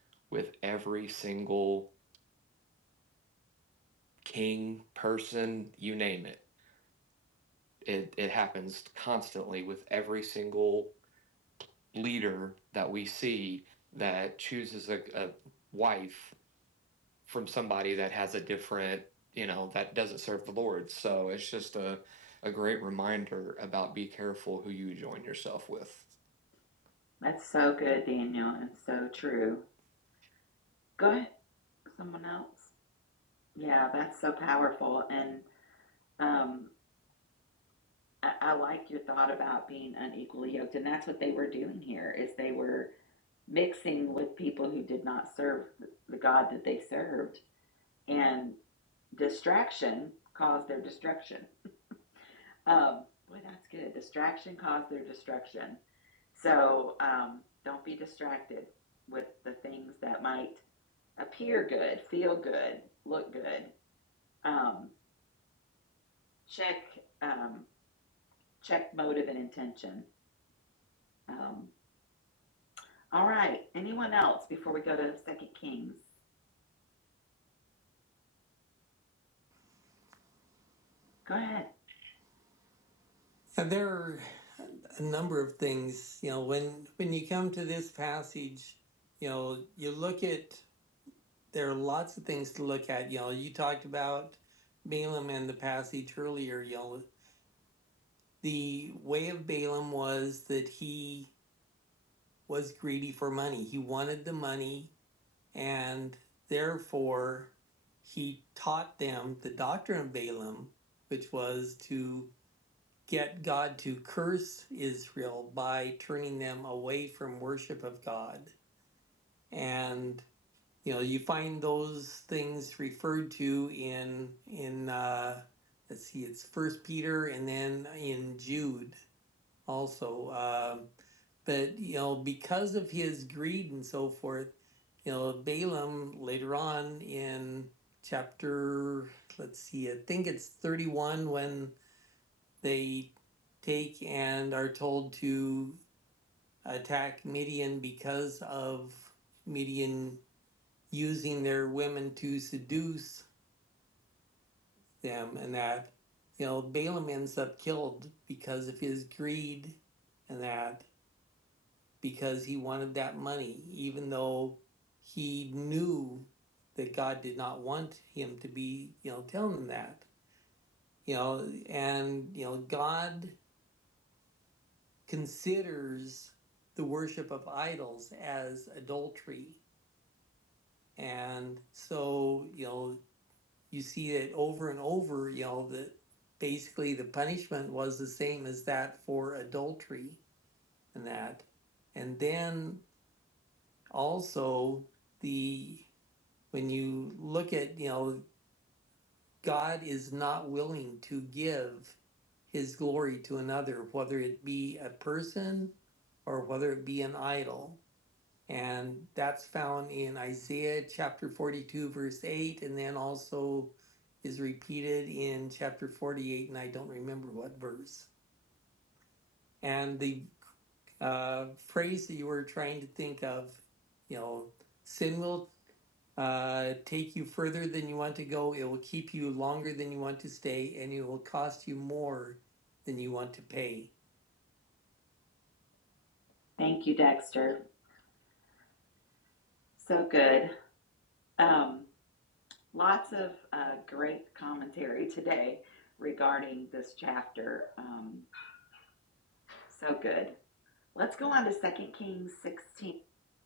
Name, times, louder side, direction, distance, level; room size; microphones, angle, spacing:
voice 1, 0.3-1.9 4.3-6.4 7.8-10.9 11.9-13.6 13.9-15.3 15.7-16.3 17.3-19.0 19.3-26.0, right 4 dB, 40° right, 0.8 m, -35 dB
voice 2, 27.2-29.6 31.0-31.3 32.0-32.5 33.5-35.4 36.2-36.7 38.2-42.9 43.5-45.7 46.1-47.3 48.1-48.5 49.2-51.4 52.2-55.8 56.4-58.6 59.1-60.5 61.2-63.7 64.4-64.9 66.5-67.6 68.6-70.0 71.3-71.7 72.8-72.9 73.1-75.9 81.3-81.7 236.6-237.6 239.9-240.6 241.4-241.8 242.7-245.6 246.0-248.6 249.5-250.3 250.9-252.9, left 2 dB, 80° left, 1.6 m, -32 dB
voice 3, 83.5-88.7 89.2-90.6 91.5-94.3 94.8-97.0 98.4-101.3 102.5-104.9 105.5-106.2 106.5-107.5 108.0-110.7 111.1-112.3 113.1-118.5 119.5-120.2 120.8-125.4 125.9-129.0 129.7-130.9 131.5-134.5 135.0-137.7 138.0-141.7 142.6-143.1 143.6-145.8 146.6-149.1 149.5-150.2 150.9-153.2 155.0-155.9 156.4-159.7 160.3-160.8 162.0-164.5 165.0-166.3 166.8-170.0 171.1-173.3 175.1-176.3 176.8-179.5 181.0-183.0 183.7-185.9 186.4-190.2 190.9-191.4 191.9-192.8 193.9-194.8 195.2-195.8 196.5-198.3 199.4-201.9 202.5-205.8 206.3-207.8 208.5-213.7 214.2-218.1 219.6-220.3 221.0-223.5 224.1-224.5 224.9-225.4 226.2-232.3 232.9-233.9, right 2 dB, 20° right, 1.2 m, -36 dB
17.5 x 6.8 x 2.6 m
head